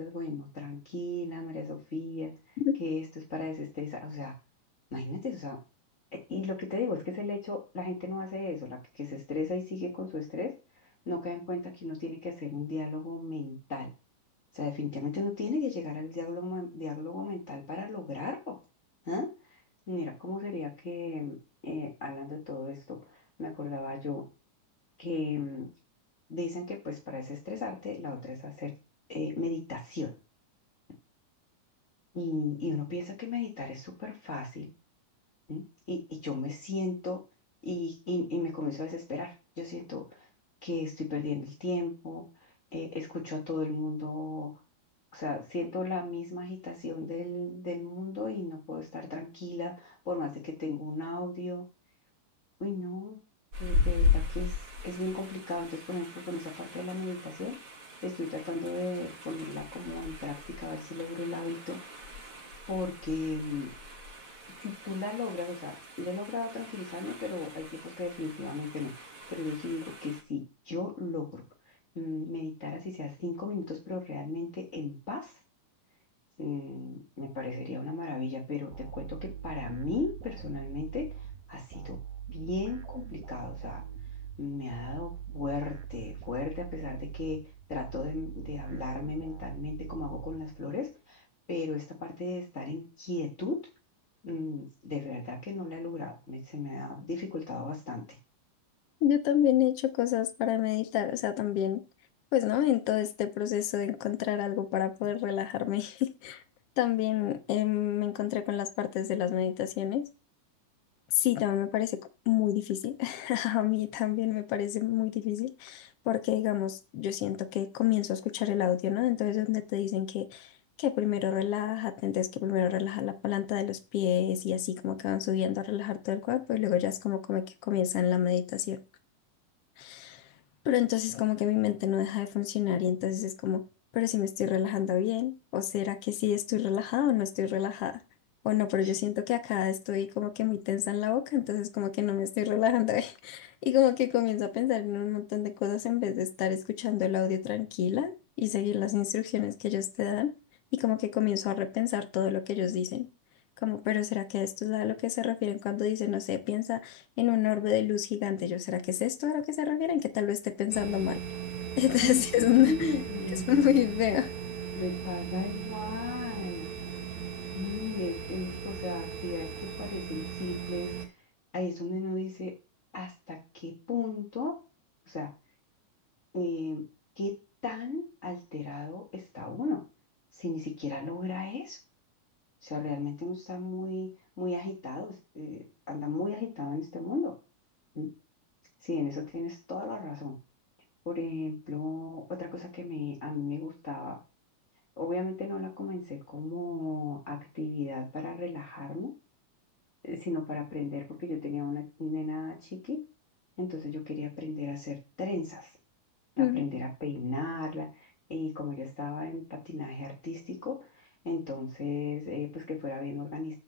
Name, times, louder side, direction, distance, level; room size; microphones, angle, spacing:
voice 1, 0.0-4.3 4.9-5.6 6.3-10.5 11.0-13.9 14.5-18.6 19.0-19.6 19.9-21.3 21.6-24.2 25.0-25.7 26.3-28.7 29.1-30.1 32.1-34.7 35.5-35.6 35.9-37.2 37.6-40.3 40.6-44.5 45.1-51.6 52.6-53.2 53.6-54.6 54.8-57.5 58.0-61.9 62.7-63.7 64.6-71.4 71.9-75.4 76.4-79.2 79.4-82.0 82.3-83.8 84.4-87.4 87.7-93.6 94.2-98.2 138.8-138.9 161.9-163.5 164.7-166.7 167.5-170.9 171.5-172.5 172.9-174.5 175.1-175.3 176.3-176.8 177.1-177.3 177.6-179.8 180.3-181.8 182.6-184.1 184.4-187.3 187.9-188.1 188.8-190.3 191.0-194.2 195.0-199.1 200.0-203.0 203.6-205.8 206.4-213.5, left 3 dB, 30° left, 1.5 m, -35 dB
sound 1, 53.5-70.2, left 4 dB, 40° right, 3.1 m, -36 dB
sound 2, 78.7-90.9, right 9 dB, 75° right, 2.7 m, -42 dB
voice 2, 99.0-101.8 102.3-106.4 106.8-110.0 111.1-112.0 112.3-120.5 120.8-128.8 129.8-130.3 130.6-133.6 133.9-138.0 138.4-148.1 148.4-150.3 150.7-153.1 153.6-161.2 161.8-162.9 163.5-164.3 206.4-206.6, left 12 dB, 80° left, 1.3 m, -28 dB
sound 3, 160.7-171.1, right 8 dB, 60° right, 3.8 m, -38 dB
7.7 x 5.9 x 7.3 m
omnidirectional pair, 3.8 m